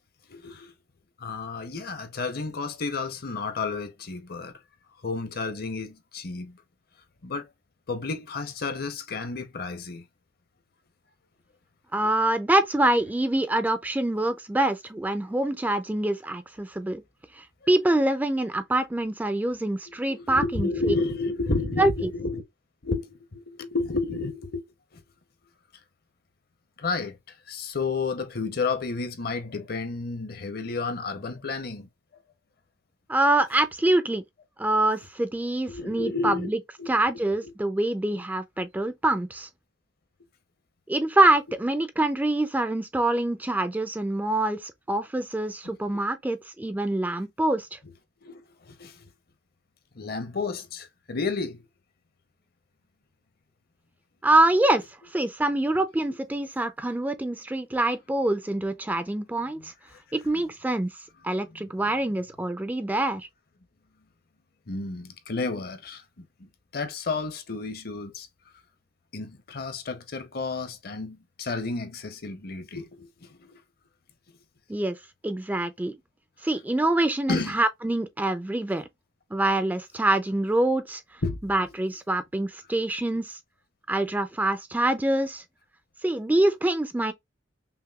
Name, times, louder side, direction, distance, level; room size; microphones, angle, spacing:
voice 1, 0.3-0.7 1.2-4.6 5.0-6.6 7.2-7.5 7.9-10.0 19.9-22.4 22.8-24.6 24.9-25.0 26.8-31.9 35.7-36.5 36.8-37.0 37.4-37.5 48.2-49.1 49.9-51.7 64.7-68.3 69.1-73.6 77.3-77.6 81.2-81.4, left 3 dB, 55° left, 0.7 m, -31 dB
voice 2, 11.9-17.0 17.3-20.9 21.8-22.1 33.1-34.2 34.6-36.6 36.9-39.5 40.9-47.8 54.2-59.7 60.1-61.0 61.2-63.3 74.7-75.0 75.2-76.0 76.4-78.9 79.3-81.0 81.4-83.4 83.9-85.4 86.0-87.1, right 1 dB, 10° right, 0.3 m, -25 dB
5.7 x 2.2 x 2.3 m
head